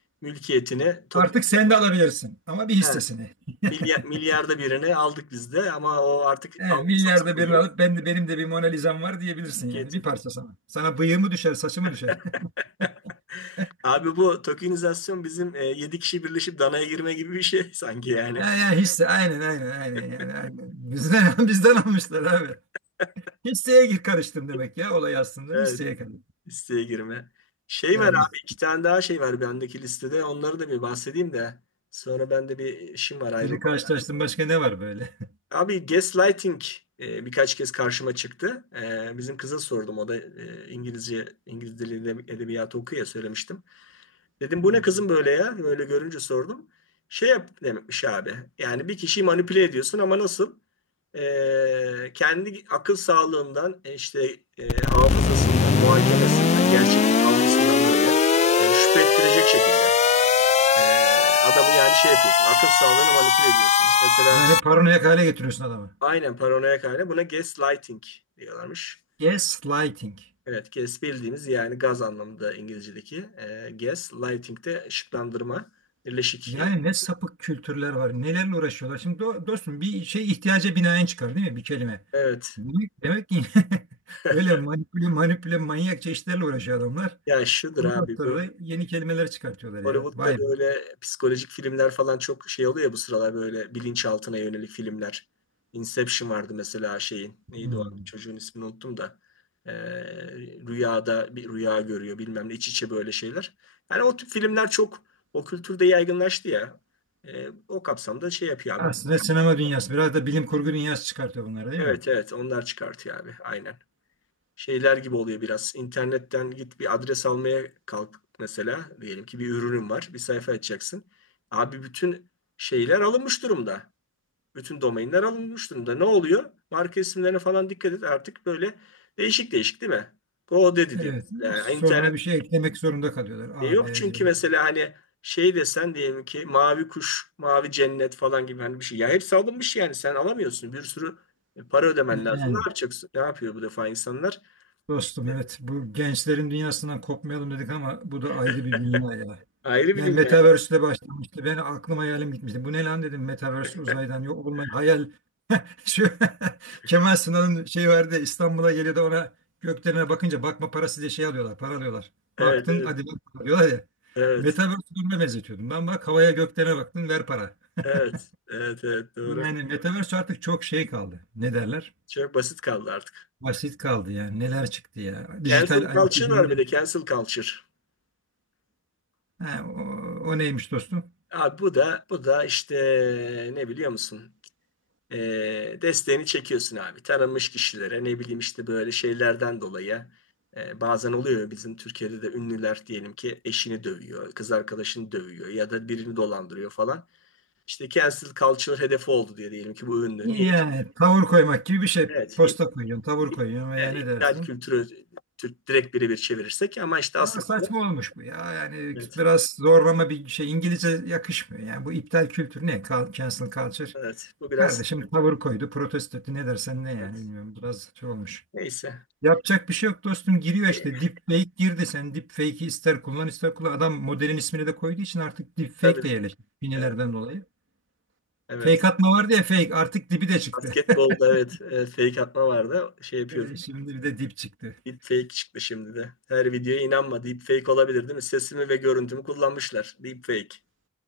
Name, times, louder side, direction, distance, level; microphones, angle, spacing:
voice 1, 0.2-1.2 2.8-3.0 3.7-6.9 7.4-7.6 9.7-9.9 12.1-12.9 13.3-18.5 19.9-20.0 23.0-23.1 25.5-25.8 26.5-27.2 27.7-31.6 31.9-33.6 35.5-43.6 44.4-46.6 47.1-50.5 51.1-58.2 58.6-59.9 60.7-64.5 66.0-68.9 70.5-75.6 76.0-76.7 82.1-82.6 84.2-84.6 87.3-88.4 89.8-95.2 95.7-97.8 98.1-99.1 99.7-103.5 103.9-105.0 105.3-106.8 107.2-108.9 111.8-113.8 114.6-118.1 118.4-121.0 121.5-122.2 122.6-123.8 124.5-128.8 129.2-130.1 130.5-131.1 131.4-132.1 133.6-134.9 135.2-141.2 141.6-144.4 145.3-145.4 148.3-149.0 149.6-150.3 153.6-154.0 154.6-154.7 162.4-162.9 164.2-164.5 167.8-168.1 168.5-169.5 172.1-173.2 175.5-177.6 181.3-184.3 185.1-190.1 190.6-197.0 197.7-200.5 202.1-202.5 203.8-205.0 205.4-207.7 208.9-209.1 213.9-214.8 218.5-219.0 220.7-220.8 225.8-226.1 226.7-226.9 228.5-228.7 230.5-233.5 234.9-240.5, left 4 dB, 70° left, 1.1 m, -25 dB
voice 2, 1.1-3.9 6.6-12.1 12.4-12.5 13.6-13.7 18.4-22.6 23.4-26.2 27.9-28.3 33.4-35.3 44.6-44.8 64.3-65.9 69.2-70.2 76.5-82.0 82.6-87.2 87.8-90.4 97.6-98.1 108.8-111.9 130.9-134.0 142.1-142.6 144.9-149.3 149.9-155.1 155.5-159.3 159.6-162.1 162.4-163.8 164.4-168.2 169.3-171.9 173.4-176.6 179.4-181.1 200.2-204.5 207.2-213.9 214.6-218.4 219.2-226.3 226.6-227.4 228.6-231.0 233.3-234.7, right 3 dB, 70° right, 3.1 m, -24 dB
sound 1, 54.7-64.6, left 6 dB, 30° left, 0.3 m, -18 dB
head